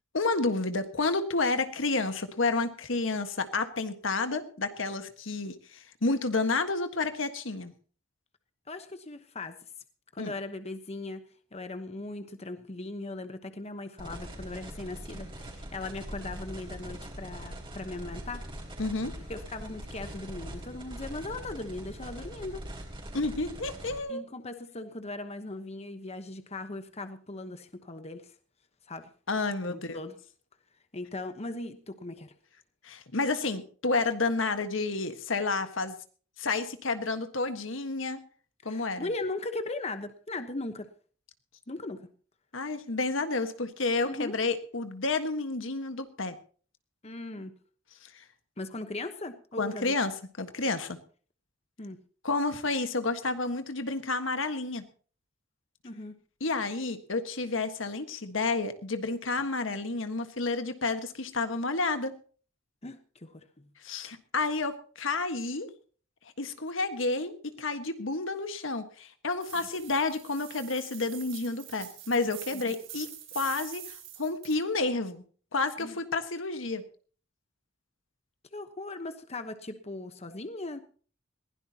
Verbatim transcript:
Uma dúvida, quando tu era criança, tu era uma criança atentada, daquelas que muito danadas ou tu era quietinha? Eu acho que eu tive fases. Quando eu era Hum. bebezinha, eu era muito tranquilinha. Eu lembro até que a minha mãe falava que quando eu era recém-nascida, ela me acordava no meio da noite pra, pra me amamentar, Uhum. porque eu ficava muito quieta dormindo. E todo mundo dizia, mas ela tá dormindo, deixa ela dormindo. Em compensação, quando eu era mais novinha e viagem de carro, eu ficava pulando assim no colo deles, sabe? Ai, O meu tempo todo. Deus. Então, mas e tu, como é que era? Mas assim, tu era danada de, sei lá, faz... sair se quebrando todinha. Como era? Guria, nunca quebrei nada. Nada, nunca. Nunca, nunca. Ai, bens a Deus, porque eu Uhum. quebrei o dedo mindinho do pé. Hum. Mas quando criança? Ou Quando quando adulto? criança, quando criança. Hum. Como foi isso? Eu gostava muito de brincar amarelinha. Uhum. E aí, eu tive a excelente ideia de brincar amarelinha numa fileira de pedras que estava molhada. Que horror. Aí eu caí, escorreguei e caí de bunda no chão. Eu não faço ideia de como eu quebrei esse dedo mindinho do pé, mas eu quebrei e quase rompi o nervo. Quase que eu fui pra cirurgia. Que horror, mas tu tava, tipo, sozinha?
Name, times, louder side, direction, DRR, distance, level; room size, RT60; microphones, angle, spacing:
voice 1, 0.1-7.7 10.2-10.3 18.8-19.1 23.1-24.2 29.3-30.0 32.8-36.0 36.4-38.2 38.6-39.1 42.5-46.4 48.0-48.2 49.6-50.1 50.4-51.0 52.2-54.8 56.4-62.1 63.8-65.7 66.4-73.1 73.3-73.8 74.2-75.2 75.5-76.8, left 3 dB, 75° left, 8 dB, 1.6 m, -30 dB
voice 2, 8.7-9.6 10.1-11.2 11.5-18.4 19.3-22.7 24.1-28.3 28.9-29.1 29.7-30.2 30.9-32.3 38.6-40.9 41.7-42.1 44.0-44.4 47.0-47.5 48.6-49.9 51.8-52.0 55.8-56.2 62.8-63.7 72.6-72.7 75.8-76.0 78.5-80.8, left 2 dB, 35° left, 9 dB, 1.1 m, -38 dB
sound 1, 14.0-24.0, right 1 dB, 25° right, 3.9 m, -42 dB
sound 2, 69.4-74.6, right 11 dB, 90° right, 5.8 m, -45 dB
21.0 x 16.5 x 2.9 m, 0.42 s
head